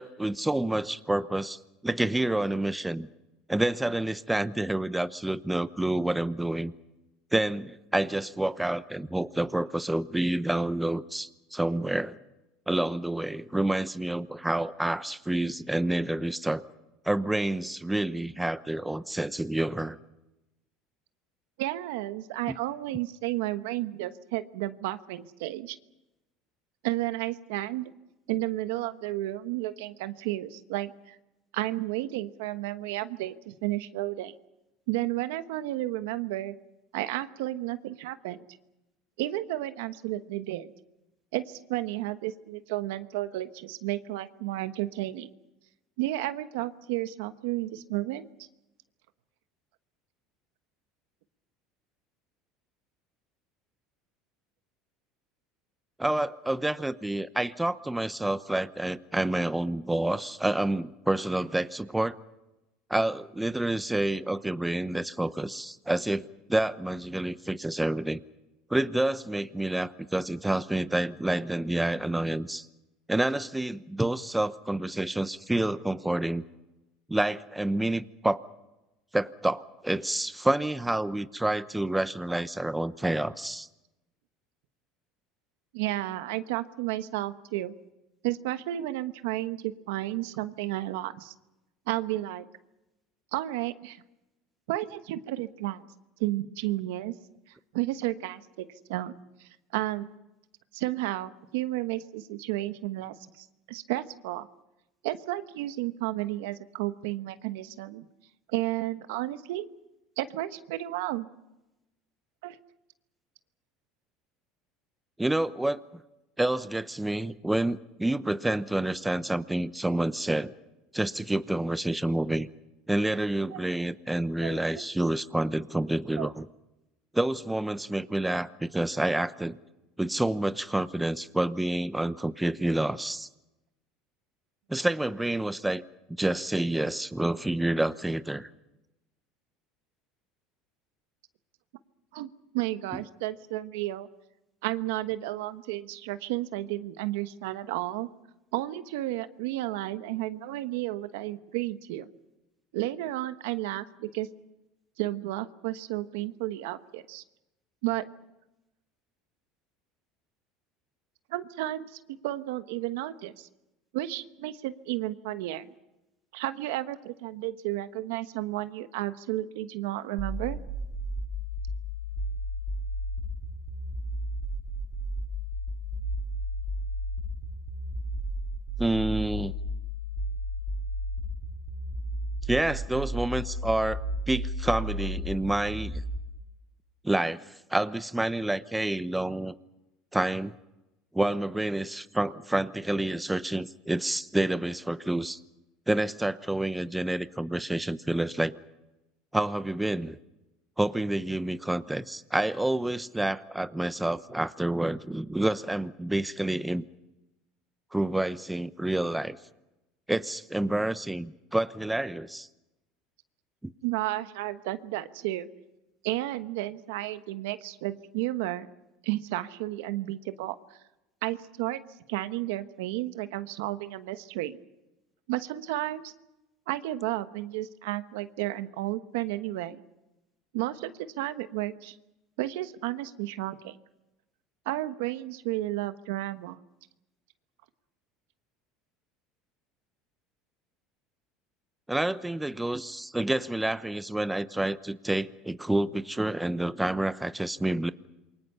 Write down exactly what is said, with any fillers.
with so much purpose, like a hero on a mission, and then suddenly stand there with absolute no clue what I'm doing. Then I just walk out and hope the purpose of free downloads somewhere along the way. Reminds me of how apps freeze and never restart. Our brains really have their own sense of humor. Yes, I always say my brain just hit the buffering stage. And then I stand in the middle of the room looking confused, like I'm waiting for a memory update to finish loading. Then when I finally remember, I act like nothing happened, even though it absolutely did. It's funny how these little mental glitches make life more entertaining. Do you ever talk to yourself during this moment? Oh, uh, oh, definitely. I talk to myself like I, I'm my own boss. I, I'm personal tech support. I'll literally say, okay, brain, let's focus, as if that magically fixes everything. But it does make me laugh because it helps me tit- lighten the eye- annoyance. And honestly, those self conversations feel comforting, like a mini pop pep talk. It's funny how we try to rationalize our own chaos. Yeah, I talk to myself too, especially when I'm trying to find something I lost. I'll be like, all right, where did you put it last, gen- genius? With a sarcastic tone. Um, Somehow, humor makes the situation less s- stressful. It's like using comedy as a coping mechanism. And honestly, it works pretty well. You know what else gets me? When you pretend to understand something someone said just to keep the conversation moving. Then later you play it and realize you responded completely wrong. Those moments make me laugh because I acted with so much confidence while being on completely lost. It's like my brain was like, just say yes, we'll figure it out later. Oh my gosh, that's so real. I've nodded along to instructions I didn't understand at all, only to rea- realize I had no idea what I agreed to. Later on, I laughed because the bluff was so painfully obvious. But sometimes people don't even notice, which makes it even funnier. Have you ever pretended to recognize someone you absolutely do not remember? Mm, yes, those moments are peak comedy in my life. I'll be smiling like, hey, long time, while my brain is fran- frantically searching its database for clues. Then I start throwing a generic conversation fillers like, how have you been? Hoping they give me context. I always laugh at myself afterward because I'm basically improvising real life. It's embarrassing but hilarious. Gosh, I've done that too. And the anxiety mixed with humor is actually unbeatable. I start scanning their face like I'm solving a mystery. But sometimes I give up and just act like they're an old friend anyway. Most of the time it works, which is honestly shocking. Our brains really love drama. Another thing that goes that gets me laughing is when I try to take a cool picture and the camera catches me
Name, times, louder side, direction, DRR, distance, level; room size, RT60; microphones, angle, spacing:
voice 1, 0.0-3.1 3.5-6.7 7.3-12.2 12.7-16.6 17.0-20.0 56.0-62.2 62.9-68.2 68.7-72.7 73.1-76.4 77.1-78.4 79.1-83.7 115.2-116.0 116.4-120.5 120.9-122.5 122.9-126.5 127.1-129.6 130.0-133.3 134.7-135.8 136.2-138.5 178.8-179.5 182.5-186.0 187.0-189.6 190.1-190.5 191.1-195.4 195.9-198.6 199.3-200.2 200.8-206.9 207.9-209.4 210.1-212.5 241.9-247.9, right 1 dB, 5° right, 13 dB, 0.9 m, -28 dB
voice 2, 21.6-25.8 26.8-27.9 28.3-31.2 31.5-34.3 34.9-36.5 36.9-38.4 39.2-40.7 41.3-45.3 46.0-48.3 85.7-87.7 88.2-91.3 91.9-92.5 93.3-94.0 94.7-95.9 96.2-97.2 97.7-99.1 99.4-100.1 100.7-104.5 105.0-108.0 108.5-109.7 110.2-111.3 112.4-112.6 123.5-123.6 124.4-124.6 126.2-126.3 142.1-144.1 144.6-148.1 148.5-152.1 152.7-154.3 155.0-157.2 157.8-158.0 161.3-163.5 163.9-165.7 166.3-170.6 213.8-215.5 216.0-218.7 219.0-220.5 221.2-221.8 222.1-224.6 225.3-226.1 226.7-229.8 230.5-232.0 232.4-233.8 234.6-236.6, right 16 dB, 85° right, 11 dB, 1.2 m, -32 dB
sound 1, 170.2-186.2, equal, 25° right, 3.9 m, -33 dB
27.5 x 23.5 x 5.6 m, 0.95 s
supercardioid pair, 115°, 0 cm